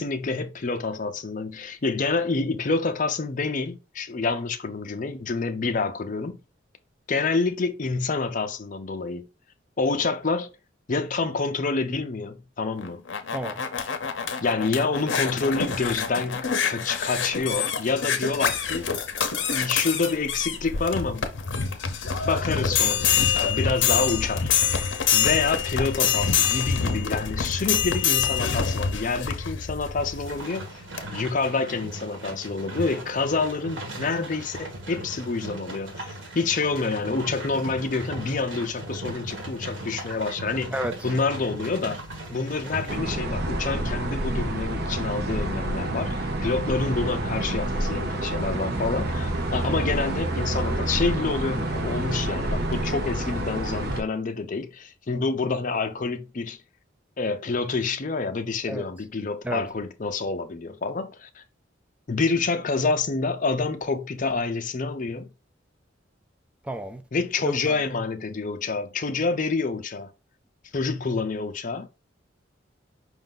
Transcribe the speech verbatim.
kesinlikle hep pilot hatasından. Ya genel pilot hatasını demeyeyim. Şu, yanlış kurdum cümleyi. Cümleyi bir daha kuruyorum. Genellikle insan hatasından dolayı. O uçaklar ya tam kontrol edilmiyor. Tamam mı? Tamam. Yani ya onun kontrolü gözden kaç, kaçıyor ya da diyorlar ki şurada bir eksiklik var ama bakarız sonra. Biraz daha uçar. Veya pilot hatası gibi gibi, yani sürekli bir insan hatası var. Yerdeki insan hatası da olabiliyor, yukarıdayken insan hatası da olabiliyor ve kazaların neredeyse hepsi bu yüzden oluyor. Hiç şey olmuyor yani, uçak normal gidiyorken bir anda uçakta sorun çıktı, uçak düşmeye başlar. Hani evet, bunlar da oluyor da bunların her biri şey var, uçağın kendi bu durumların için aldığı önlemler var. Pilotların buna karşı yapması gereken şeyler var falan. Ama genelde insan hatası şey bile oluyor, olmuş yani. Bu çok eski bir dönemde de değil. Şimdi bu burada hani alkolik bir e, pilotu işliyor ya da bir şey diyorum, evet, bir pilot evet, alkolik nasıl olabiliyor falan. Bir uçak kazasında adam kokpite ailesini alıyor. Tamam. Ve çocuğa emanet ediyor uçağı. Çocuğa veriyor uçağı. Çocuk kullanıyor uçağı.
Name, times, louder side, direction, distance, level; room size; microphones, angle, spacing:
voice 1, 0.0-6.4 7.1-9.3 9.8-10.5 10.9-13.0 14.4-18.9 19.5-21.3 22.2-24.5 25.1-30.7 31.1-42.0 42.3-56.6 57.2-61.4 62.1-65.3 67.1-70.1 70.7-71.9, left 4 dB, 45° left, 0.6 m, -27 dB
sound 1, 12.8-30.4 31.0-31.1, left 7 dB, 80° left, 0.7 m, -26 dB
sound 2, 29.9-43.0, right 1 dB, 85° right, 1.4 m, -38 dB
sound 3, 42.9-54.0, right 1 dB, 55° right, 0.8 m, -28 dB
voice 2, 66.7-67.0 67.4-67.5, right 1 dB, 5° right, 0.4 m, -30 dB
5.1 x 2.6 x 3.8 m
head